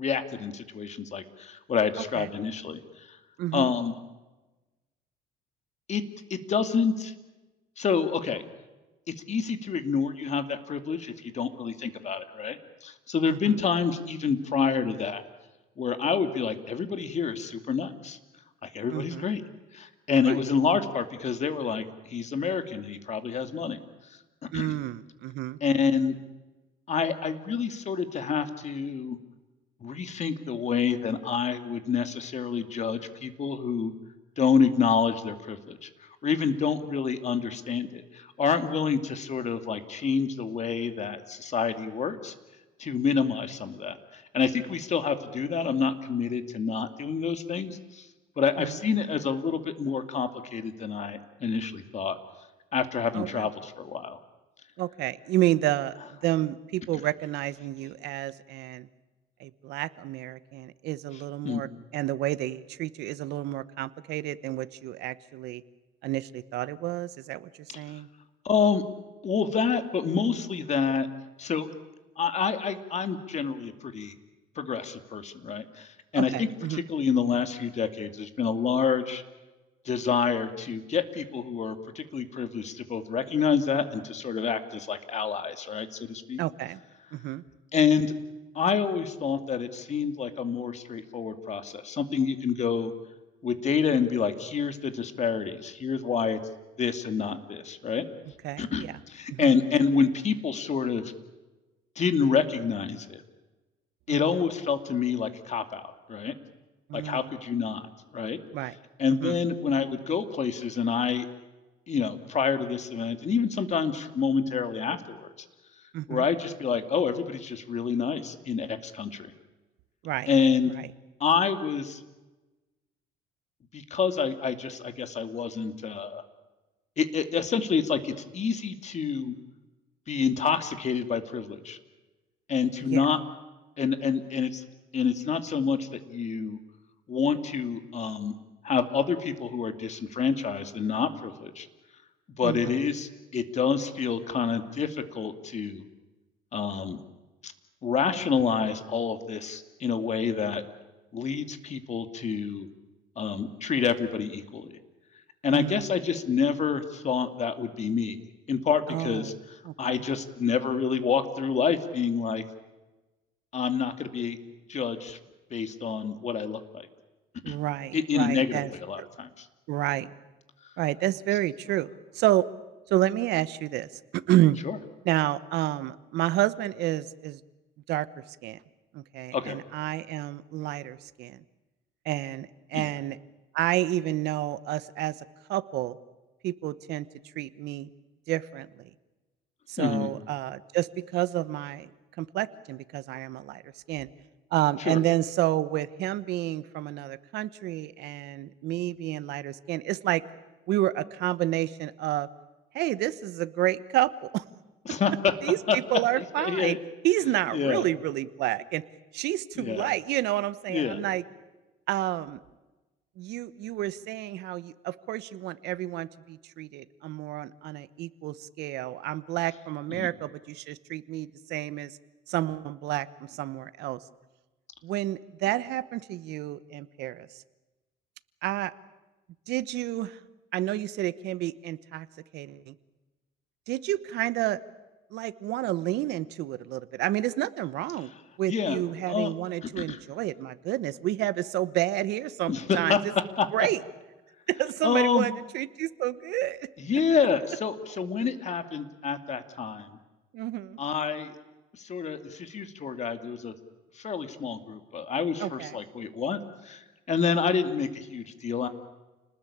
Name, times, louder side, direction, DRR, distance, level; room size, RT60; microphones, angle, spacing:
voice 1, 0.0-3.2 3.5-3.9 5.9-6.0 6.3-7.1 7.8-8.4 9.1-15.2 15.8-18.2 18.6-19.4 19.7-23.8 24.5-24.8 25.6-26.1 26.9-29.2 29.8-33.9 34.4-42.3 42.8-48.1 48.4-52.2 52.7-54.2 61.4-61.6 67.7-68.0 68.4-68.8 69.2-71.1 71.4-71.7 72.2-74.1 74.6-79.2 79.8-86.4 87.7-88.1 88.5-92.9 93.4-96.4 96.8-98.1 98.6-101.1 102.0-103.2 104.1-106.3 106.9-107.8 108.1-108.4 109.0-111.3 111.9-115.3 116.1-119.3 120.3-120.7 121.2-122.0 123.7-126.2 127.0-129.4 130.1-131.8 132.5-133.2 133.8-134.6 134.9-136.6 137.1-138.3 138.6-141.7 142.4-145.8 146.5-147.0 147.4-147.5 147.8-150.6 151.1-152.7 153.2-154.7 155.4-158.2 158.5-162.4 163.5-164.4 164.7-165.2 165.5-166.9 167.5-167.6 167.9-169.5 174.6-174.8 179.3-179.6 182.7-182.9 189.8-190.1 194.9-195.0 204.9-205.3 205.7-205.8 206.1-206.8 207.5-207.8 209.6-209.9 210.7-211.0 220.0-220.1 238.5-238.8 239.1-239.3 239.6-240.0 242.5-243.0 243.4-243.5 244.8-245.3 246.8-249.9 250.8-251.3 251.8-253.5 254.0-258.7, left 6 dB, 40° left, 9 dB, 2.5 m, -28 dB
voice 2, 3.4-3.8 13.3-13.6 18.9-19.3 20.3-20.4 24.5-25.6 48.6-48.8 53.1-53.5 54.8-58.9 59.4-65.6 66.0-67.5 67.7-68.1 76.1-76.8 86.4-86.8 87.1-87.4 98.4-98.9 99.3-99.6 104.1-104.4 106.9-107.3 108.5-108.8 109.2-109.4 115.9-116.3 120.0-120.3 120.8-120.9 132.9-133.1 142.4-142.7 155.5-155.9 158.9-159.3 159.6-160.0 167.4-168.7 169.0-169.1 169.7-170.1 170.8-172.4 172.9-174.6 175.0-177.4 177.9-178.1 178.4-178.6 178.9-181.4 182.0-183.2 183.5-186.0 186.4-187.1 187.3-187.9 188.3-188.9 189.7-191.9 192.2-194.1 194.5-200.2 200.7-202.3 202.7-204.4 205.4-206.8 207.0-208.8 209.1-211.2 211.9-212.4 213.2-222.0 222.3-224.0 224.8-227.4 228.4-228.7 229.5-230.2 230.5-232.1 232.3-232.7 233.7-234.6 235.1-238.1 238.4-243.0 243.5-243.8 244.5-246.7 250.3-250.8 255.4-255.8, right 15 dB, 80° right, 16 dB, 1.1 m, -30 dB
29.5 x 20.0 x 8.7 m, 1.1 s
cardioid pair, 110°, 17 cm